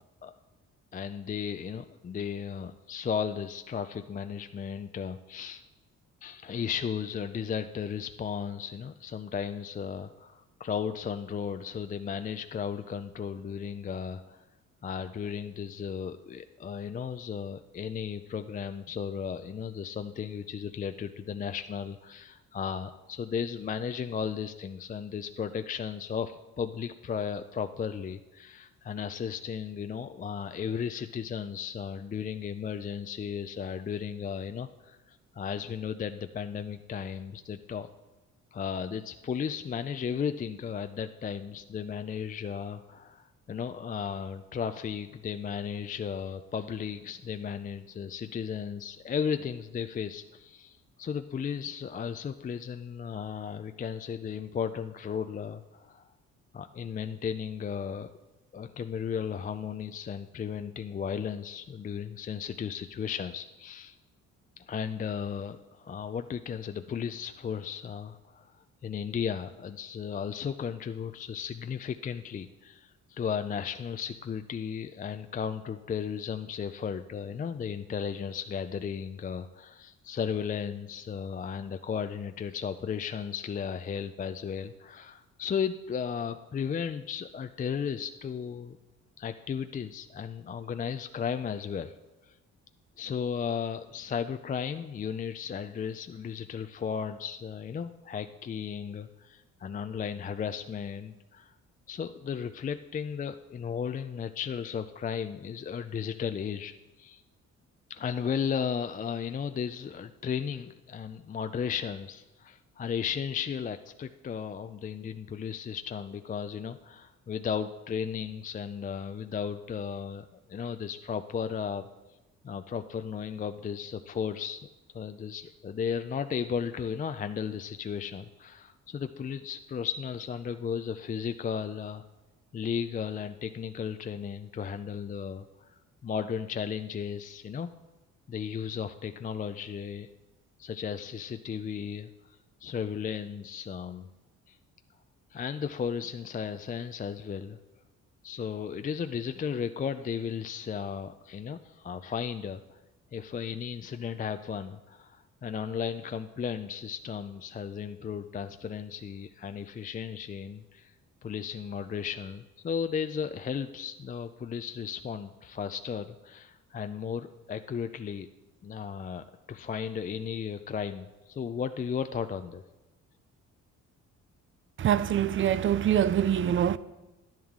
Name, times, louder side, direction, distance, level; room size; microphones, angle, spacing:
voice 1, 0.9-5.6 6.2-14.4 14.8-37.9 38.5-56.1 56.5-58.1 58.5-64.0 64.7-68.5 68.8-88.8 89.2-92.0 92.3-92.4 93.0-101.5 101.9-107.2 107.9-121.8 122.4-124.7 124.9-132.0 132.5-135.7 136.0-137.7 138.3-140.1 140.6-142.1 142.6-144.1 144.5-144.6 145.3-147.6 148.2-152.8 153.1-160.9 161.2-168.3 168.6-172.6, left 7 dB, 30° left, 0.4 m, -35 dB
voice 2, 174.8-176.8, right 10 dB, 40° right, 0.4 m, -24 dB
10.5 x 10.5 x 3.7 m
cardioid pair, 90°, 30 cm